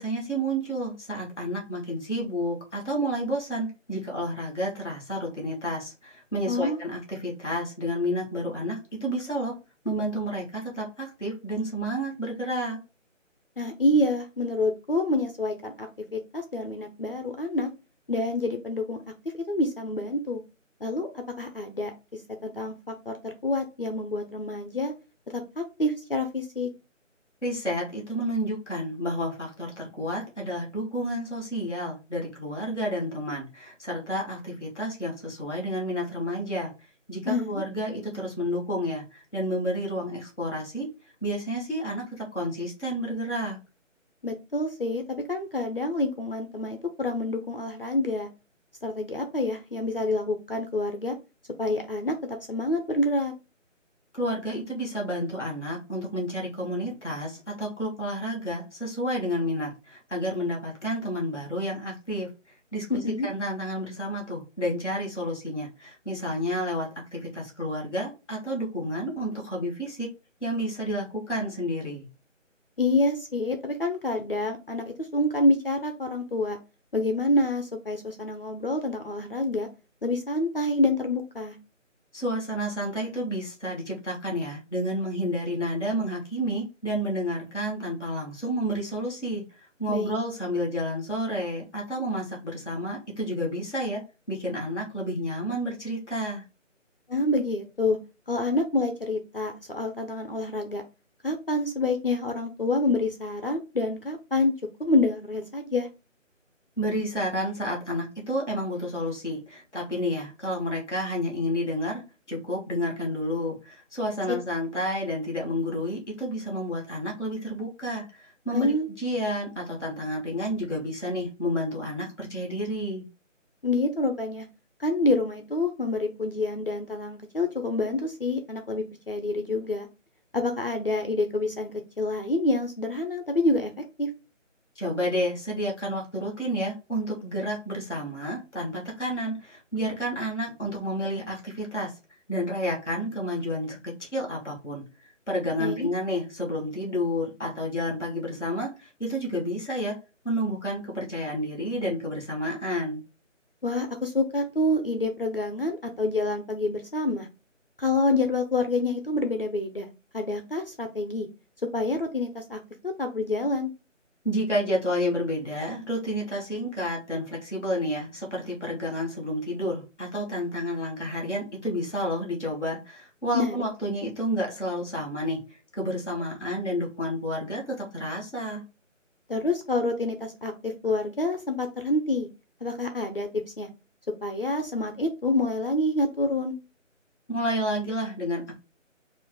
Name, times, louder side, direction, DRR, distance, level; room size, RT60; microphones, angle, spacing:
voice 1, 0.0-9.5 9.8-12.8 27.4-36.7 37.1-43.6 54.1-62.3 62.7-62.9 63.2-70.1 70.4-72.1 82.1-94.0 94.3-96.4 106.8-112.0 112.3-123.0 134.7-142.0 142.3-149.9 150.2-153.0 164.2-178.6 187.3-188.6, equal, ahead, -10 dB, 1.1 m, -30 dB
voice 2, 6.5-6.8 13.6-17.7 18.1-19.0 19.5-20.4 20.8-21.9 22.4-24.9 25.3-26.7 37.3-37.6 44.2-48.3 48.8-51.2 51.6-53.3 62.9-63.3 72.8-76.6 76.9-79.7 80.0-81.6 89.9-90.2 97.1-98.0 98.3-100.8 101.2-104.5 104.8-105.9 118.5-118.9 123.6-124.5 124.8-129.9 130.3-133.7 134.0-134.1 145.6-145.9 153.6-157.3 157.8-159.9 160.1-161.3 161.6-163.7 173.3-173.6 179.3-182.3 182.6-183.3 183.6-183.7 184.2-186.5, left 2 dB, 45° left, 5 dB, 0.6 m, -27 dB
4.2 x 2.6 x 3.9 m, 0.29 s
figure-of-eight pair, 165°, 38 cm